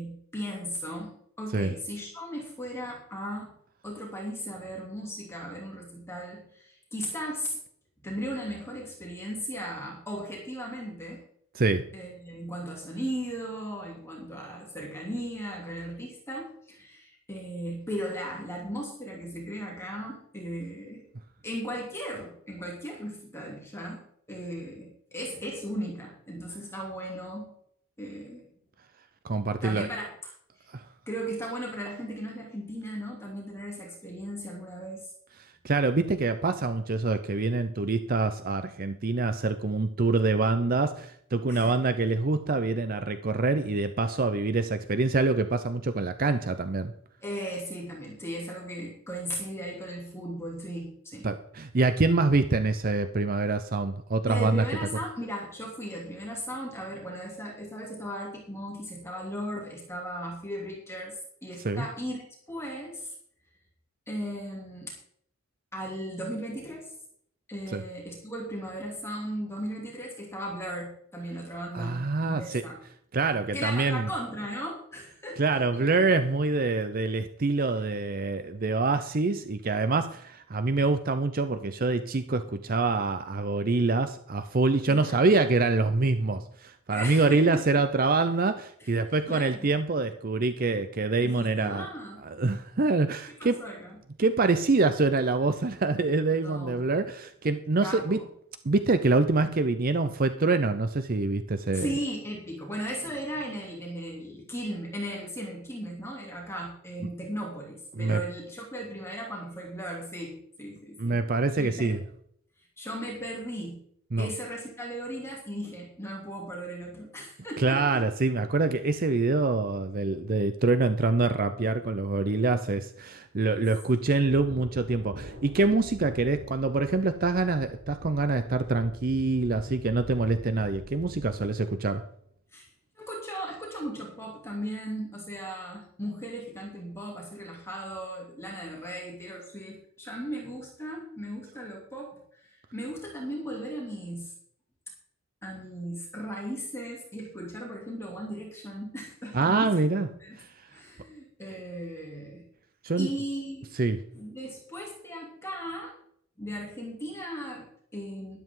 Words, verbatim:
Pienso, ok, Sí. si yo me fuera a otro país a ver música, a ver un recital, quizás tendría una mejor experiencia objetivamente Sí. eh, en cuanto a sonido, en cuanto a cercanía con el artista, eh, pero la, la atmósfera que se crea acá, eh, en cualquier, en cualquier recital ya, eh, es, es única. Entonces está bueno eh, Compartirlo. también para, creo que está bueno para la gente que no es de Argentina, ¿no? También tener esa experiencia alguna vez. Claro, viste que pasa mucho eso de que vienen turistas a Argentina a hacer como un tour de bandas, toca una banda que les gusta, vienen a recorrer y de paso a vivir esa experiencia, algo que pasa mucho con la cancha también. Eh, sí, también, sí, es algo que coincide ahí con el fútbol, sí, sí. Ta- ¿Y a quién más viste en ese Primavera Sound? ¿Otras Eh, bandas que te Primera acuerdas? Sound, mira, yo fui de Primera Sound, a ver, bueno, esa, esa vez estaba Arctic Monkeys, estaba Lord, estaba Phoebe Bridgers, y, Sí. está, y después, eh, al dos mil veintitrés, Sí. eh, estuvo el Primavera Sound dos mil veintitrés, que estaba Blur, también otra banda Ah, sí. inglesa. Claro, que Que la, la también. contra, ¿no? Claro, Blur es muy de- del estilo de, de Oasis y que además a mí me gusta mucho porque yo de chico escuchaba a, a Gorillaz a full y yo no sabía que eran los mismos. Para mí Gorillaz era otra banda y después con el Claro. tiempo descubrí que, que Y Damon dijiste, era... ah, ¿qué pasó qué, acá? qué parecida suena la voz a la de Damon de No, Blur, que no sé, vi- capo. viste que la última vez que vinieron fue Trueno, no sé si viste ese... Sí, épico. Bueno, eso era en el, en el Quilmes, en el, sí, en el Quilmes, ¿no? Era acá, en Tecnópolis. Pero Me, el, yo fui de primavera cuando fue Blur, sí, sí, sí, me sí. parece que Me sí. per- yo me perdí ese No. recital de gorilas y dije, no me puedo perder el otro. Claro, sí, me acuerdo que ese video del, de Trueno entrando a rapear con los gorilas es, lo, lo escuché en loop mucho tiempo. ¿Y qué música querés? Cuando, por ejemplo, estás, ganas de- estás con ganas de estar tranquila, así que no te moleste nadie, ¿qué música solés escuchar? Escucho, escucho mucho pop también, o sea, mujeres que canten pop así relajado, Lana del Rey, Taylor Swift. Ya a mí me gusta, me gusta lo pop. Me gusta también volver a mis, a mis raíces y escuchar, por ejemplo, One Direction. También Ah, esa mira, gente. Eh, yo n- y sí. después de acá, de Argentina, eh,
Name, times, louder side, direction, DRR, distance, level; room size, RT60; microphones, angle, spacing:
voice 1, 0.0-3.5 3.8-7.6 8.0-11.2 11.9-21.1 21.4-27.5 28.0-28.5 29.6-30.3 31.1-35.1 41.5-41.7 47.2-51.3 54.3-63.1 64.1-64.9 65.7-66.9 67.5-72.8 73.5-75.8 84.8-85.1 86.9-87.6 88.8-88.9 89.3-89.7 91.2-92.2 93.4-94.0 96.4-96.8 97.8-98.3 101.7-111.2 111.6-112.0 112.8-113.8 114.2-118.0 132.5-132.7 133.0-144.3 145.4-149.7 150.2-150.4 150.7-152.4 153.0-153.7 154.1-155.9 156.4-158.4, equal, 10° left, -1 dB, 2.9 m, -37 dB
voice 2, 11.5-11.9 29.2-29.9 30.7-30.9 35.6-46.9 51.2-54.7 61.6-61.9 67.7-67.8 71.7-72.6 73.1-74.1 75.4-91.9 92.2-93.6 94.2-98.2 98.6-101.9 107.9-108.2 111.0-112.0 114.1-114.3 117.6-132.0 149.3-150.1 150.4-150.5 152.8-153.1 153.7-154.0, right 3 dB, 45° right, 10 dB, 0.6 m, -25 dB
sound 1, 124.2-131.5, equal, 65° right, 3.3 m, -45 dB
12.5 x 12.0 x 3.8 m, 0.67 s
head